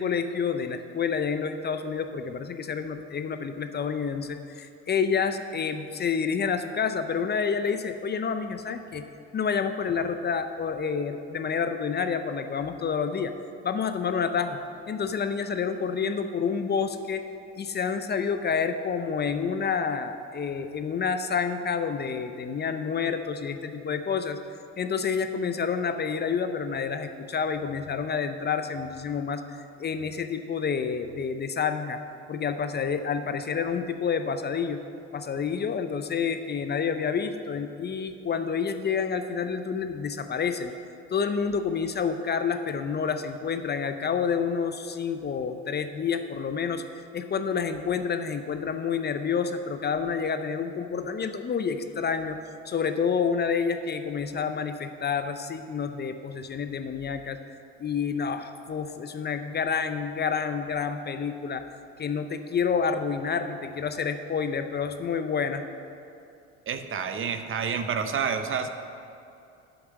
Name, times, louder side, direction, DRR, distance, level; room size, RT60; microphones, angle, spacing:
voice 1, 0.0-9.1 9.3-13.3 13.6-14.6 14.9-17.2 17.6-24.4 24.8-32.0 32.3-34.8 35.1-40.7 41.1-52.4 52.6-57.4 57.8-61.6 62.0-65.6, left 6 dB, 30° left, 9 dB, 0.6 m, -29 dB
voice 2, 66.7-68.7, right 6 dB, 40° right, 8 dB, 0.8 m, -29 dB
8.0 x 7.9 x 6.3 m, 2.7 s
supercardioid pair, 75°, 33 cm